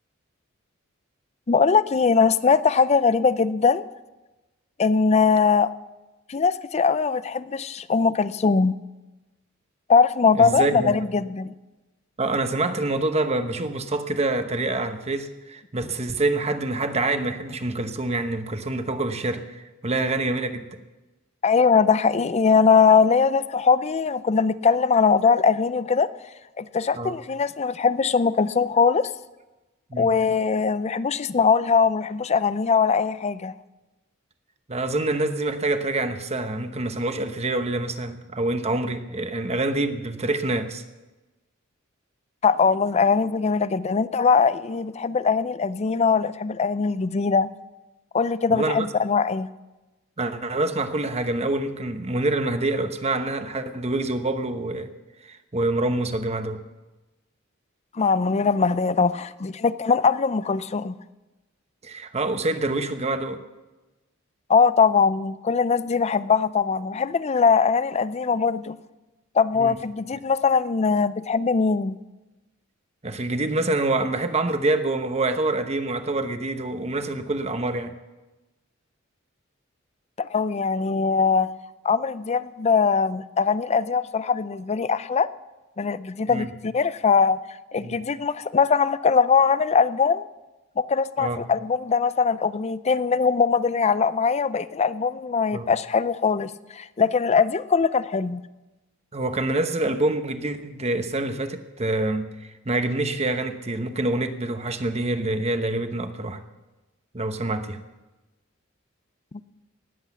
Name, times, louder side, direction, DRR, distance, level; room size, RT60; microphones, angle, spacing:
voice 1, 1.5-3.8 4.8-5.7 6.3-8.8 9.9-11.5 21.4-26.1 26.6-29.1 30.0-33.5 42.4-47.5 48.1-49.5 57.9-60.9 64.5-68.8 69.3-71.9 80.2-81.5 81.8-85.3 85.8-87.4 87.7-90.3 90.8-98.4, left 5 dB, 30° left, 16 dB, 0.4 m, -21 dB
voice 2, 10.3-11.0 12.2-20.7 26.9-27.2 29.9-30.1 34.7-40.8 48.5-48.9 50.2-54.9 55.2-56.6 61.8-63.4 69.5-69.8 73.0-77.9 86.3-86.5 87.8-88.0 91.2-91.4 95.5-95.7 99.1-106.4 107.1-107.8, right 2 dB, 30° right, 8 dB, 1.0 m, -26 dB
18.5 x 8.0 x 7.2 m, 1.1 s
head